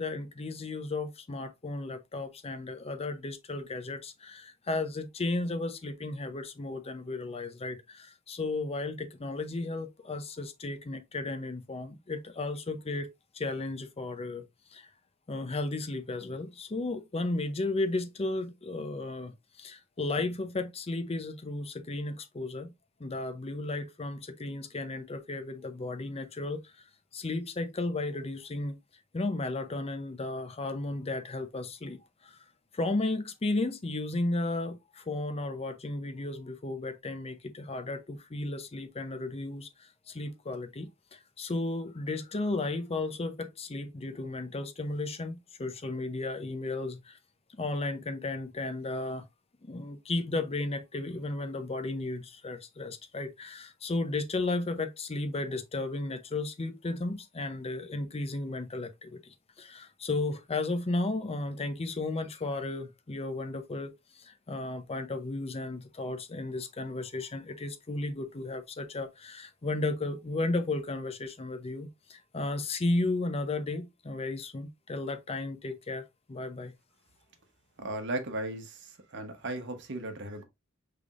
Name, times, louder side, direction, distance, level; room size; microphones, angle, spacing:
voice 1, 0.0-14.4 14.7-14.9 15.3-22.7 23.0-26.9 27.1-28.8 29.1-32.4 32.7-47.2 47.5-49.3 49.6-76.7, left 2 dB, 30° left, 0.6 m, -34 dB
voice 2, 77.8-80.4, right 2 dB, 55° right, 1.0 m, -36 dB
5.6 x 3.4 x 2.4 m
head